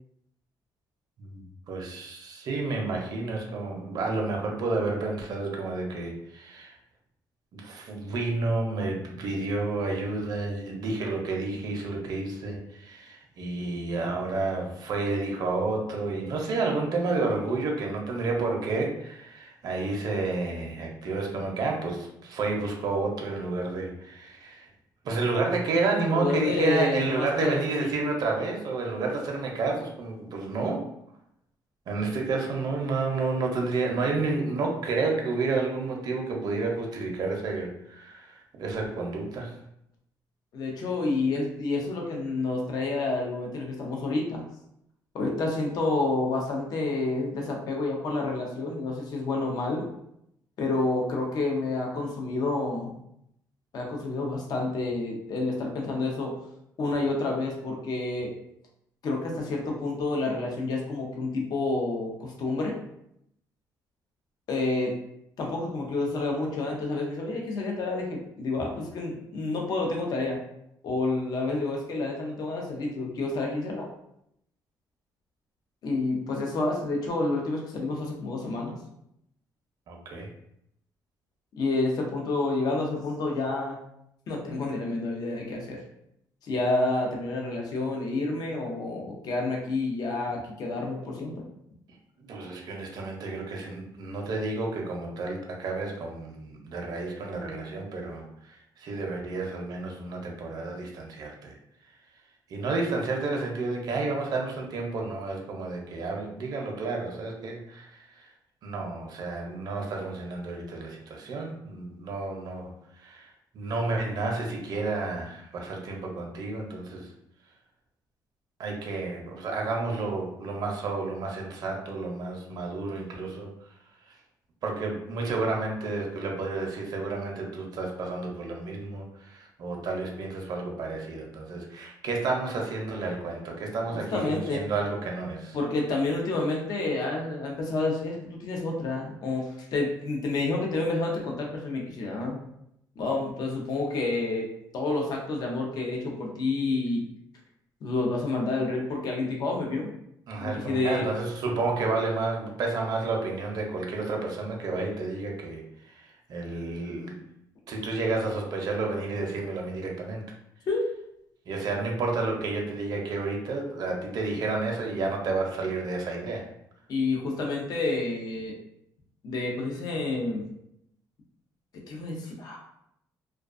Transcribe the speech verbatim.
Pues sí, me imagino, es como, a lo mejor pudo haber pensado, es como de que fu vino, me pidió ayuda, dije lo que dije, hice lo que hice, y ahora fue y le dijo a otro, y no sé, algún tema de orgullo que no tendría por qué, ahí se activa, es como que, ah, pues fue y buscó otro en lugar de, pues en lugar de que era, ni modo que dijera, en lugar de venir y decirme otra vez, o en lugar de hacerme caso, es como, pues no. En este caso no, no, no, no tendría, no hay ni- no creo que hubiera algún motivo que pudiera justificar esa, esa conducta. De hecho, y, es, y eso es lo que nos trae al momento en el que estamos ahorita. Ahorita siento bastante desapego ya por la relación y no sé si es bueno o malo, pero creo que me ha consumido, me ha consumido bastante el estar pensando eso una y otra vez porque creo que hasta cierto punto la relación ya es como que un tipo costumbre. Eh, Tampoco es como que yo salga mucho, ¿eh? Entonces a veces me dice, oye, hay que salir a tal hora", dije, digo, ah, pues es que no puedo, tengo tarea. O a veces digo, es que la neta no tengo ganas de salir, digo, quiero estar aquí encerrado. Y pues eso hace, de hecho, la última vez que salimos fue hace como dos semanas. Ok. Y en este punto, llegando a ese punto, ya no tengo ni la menor idea de qué hacer. Si ya terminar la relación e irme o quedarme aquí y ya aquí quedarme por siempre. Pues es que honestamente creo que sí, no te digo que como tal acabes con, de raíz con la relación, pero sí deberías al menos una temporada distanciarte. Y no distanciarte en el sentido de que, ay, vamos a darnos un tiempo, no, es como de que hable, díganlo claro, ¿sabes qué? No, o sea, no está funcionando ahorita la situación, no, no, no me nace siquiera pasar tiempo contigo, entonces hay que, o sea, hagámoslo lo más solo, lo más sensato, lo más maduro incluso, porque muy seguramente le podría decir, seguramente tú estás pasando por lo mismo, o tal vez piensas algo parecido, entonces, ¿qué estamos haciéndole al cuento? ¿Qué estamos aquí Justamente, fingiendo algo que no es? porque también últimamente han, ha empezado a decir, es que tú tienes otra, o te, te- me dijeron que te había mejor te contar, pero me quise, ah, wow, pues supongo que todos los actos de amor que he hecho por ti los vas a mandar al reel porque alguien te dijo, oh, me vio. Ajá, Y es así como que, ah, de, entonces supongo que vale más, pesa más la opinión de cualquier otra persona que vaya y te diga que el, si tú llegas a sospecharlo, venir y decírmelo a mí directamente. Y o sea, no importa lo que yo te diga aquí ahorita, a ti te dijeron eso y ya no te vas a salir de esa idea. y justamente de, pues dice, ¿qué te iba a decir? Ah,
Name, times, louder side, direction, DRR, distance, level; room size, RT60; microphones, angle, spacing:
voice 1, 1.2-6.8 7.5-24.7 25.0-30.8 31.9-39.6 79.9-80.3 92.2-101.5 102.5-108.3 108.6-112.7 113.0-113.3 113.5-117.1 118.6-123.5 124.6-135.6 150.3-157.3 157.7-160.3 161.5-166.4, right 3 dB, 60° right, 1 dB, 0.5 m, -30 dB
voice 2, 26.1-27.9 40.5-44.4 45.1-49.9 50.6-52.9 53.7-56.3 56.8-58.3 59.0-62.8 64.5-64.9 65.4-70.4 70.8-73.9 75.8-78.8 81.6-83.8 84.3-85.8 86.4-91.4 133.9-134.6 135.5-142.4 143.0-144.5 144.7-147.0 147.8-149.9 150.4-151.1 160.7-160.9 166.9-168.5 169.2-170.5 171.9-172.6, left 2 dB, 55° left, 0 dB, 0.6 m, -29 dB
2.3 x 2.2 x 2.4 m, 0.77 s
cardioid pair, 115°, 8 cm